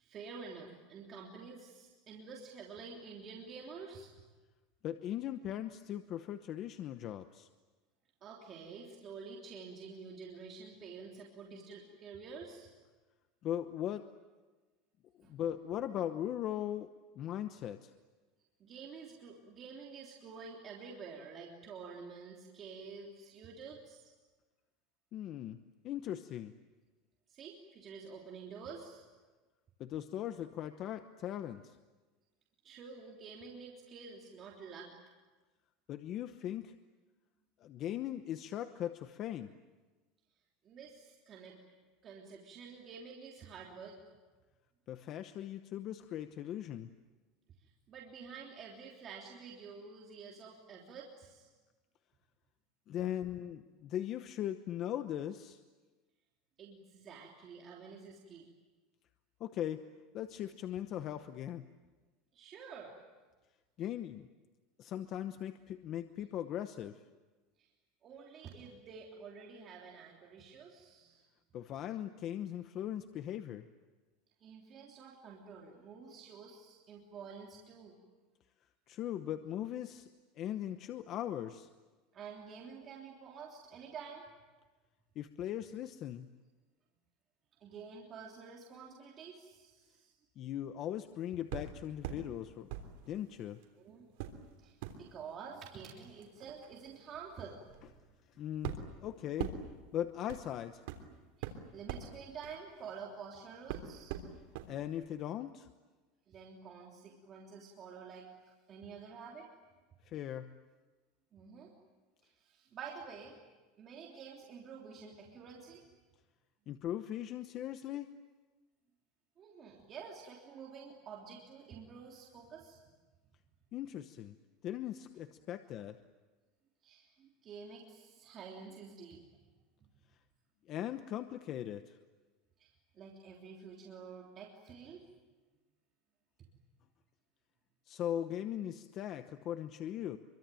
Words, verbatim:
Fair enough. And companies invest heavily in Indian gamers? But Indian parents still prefer traditional jobs. Okay, slowly changing new generation parents support digital careers? But what but what about rural mindset? Game is gr- gaming is growing everywhere, like tournaments, caves, YouTubes. Hmm, interesting. See, future is opening doors. But those doors require ta- talent. True, gaming needs skills, not luck. But you think gaming is shortcut to fame. Misconception gaming is hard work, But fashionable YouTubers create illusion. but behind every flashy video is years of efforts. Then the youth should know this. Exactly, awareness is key. Okay, let's shift to mental health again. Sure. Gaming sometimes make pe- make people aggressive, Only if they already have an anger issues. but violent games influence behavior. Influence not control. Moves shows violence too. True, but movies end in two hours And gaming can be paused anytime. if players listen. Again, personal responsibilities. You always bring it back to individuals, didn't you? Because gaming itself isn't harmful. Mm, okay, but eyesight. Limit screen time, follow caution rules, And if they don't? then consequences follow like any other habit. Fair. Mhm. By the way, many games improve vision accuracy. Improve vision seriously? Mhm. Yes, tracking moving objective improves focus. Interesting. Didn't ex- expect that. Gaming's silence is deep, And complicated. like every future tech field. So gaming is tech according to you.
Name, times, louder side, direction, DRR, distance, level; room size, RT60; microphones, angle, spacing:
voice 1, 0.0-4.1 8.2-12.7 15.2-15.3 18.6-24.1 27.3-29.1 32.6-34.9 40.6-41.6 42.0-44.0 47.6-51.5 56.6-58.5 62.3-63.0 67.6-67.7 68.0-71.3 74.4-77.9 82.1-84.3 87.6-90.2 93.8-94.1 94.6-97.6 101.4-104.2 106.3-108.3 108.7-109.5 111.3-111.7 112.2-113.4 113.8-115.8 119.4-122.8 126.8-129.2 129.8-129.9 132.6-135.0, right 5 dB, 30° right, -2 dB, 3.3 m, -49 dB
voice 2, 4.8-7.5 13.4-14.1 15.3-16.9 17.1-17.9 25.1-25.6 25.8-26.5 29.8-31.8 35.9-36.7 37.6-39.5 44.9-46.9 52.9-55.6 59.4-61.7 63.8-64.3 64.8-67.0 71.5-73.6 78.9-80.1 80.4-81.7 85.2-86.3 90.4-92.7 93.1-93.6 98.3-99.6 99.9-100.8 104.7-105.7 110.0-110.5 116.7-118.1 123.7-124.3 124.6-126.0 130.7-132.0 137.9-140.2, left 11 dB, 40° left, 9 dB, 0.9 m, -39 dB
sound 1, 91.5-92.3 92.7-93.7 94.2-103.3 103.7-104.7 105.0-105.1, right 10 dB, 70° right, 3.3 m, -44 dB
26.0 x 24.0 x 9.2 m, 1.3 s
supercardioid pair, 155°, 0 cm